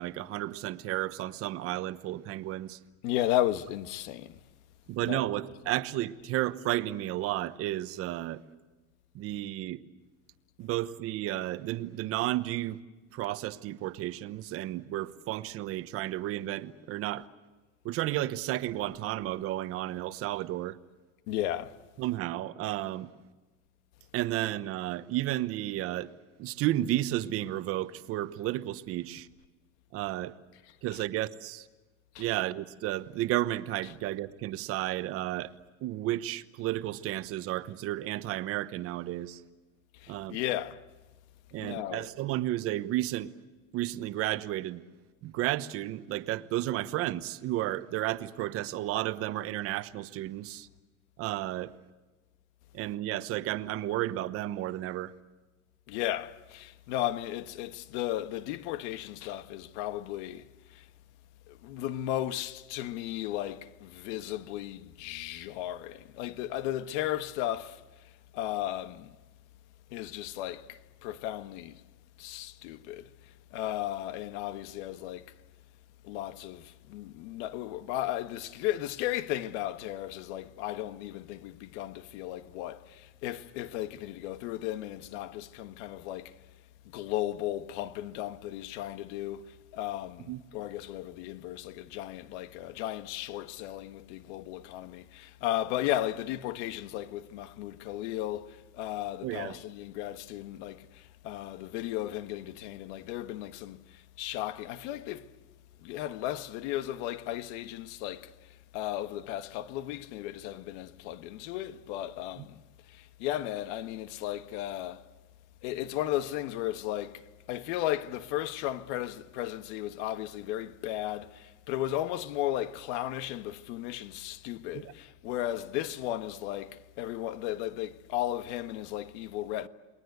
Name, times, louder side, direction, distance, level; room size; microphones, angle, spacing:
voice 1, 0.0-2.8 4.9-8.4 9.1-9.8 10.6-12.8 13.1-17.3 17.8-20.8 22.0-23.1 24.1-26.1 26.4-29.3 29.9-30.3 30.8-31.6 32.2-35.5 35.8-39.4 40.1-40.4 41.5-43.3 43.7-44.8 45.2-50.7 51.2-51.7 52.7-55.1 90.3-90.4 99.2-99.6 112.3-112.5 124.7-124.9, right 15 dB, 40° right, 1.1 m, -32 dB
voice 2, 3.0-4.3 5.0-5.2 21.3-21.7 32.1-32.2 40.0-40.8 41.6-42.1 55.9-60.4 61.5-67.8 68.3-69.1 69.9-71.8 72.2-73.1 73.5-75.2 76.0-82.8 83.2-86.3 86.9-89.4 89.7-100.8 101.2-103.8 104.2-105.3 105.8-108.3 108.7-112.6 113.2-115.0 115.6-117.2 117.5-129.7, left 13 dB, 70° left, 1.4 m, -35 dB
29.5 x 21.5 x 8.0 m
cardioid pair, 170°, 36 cm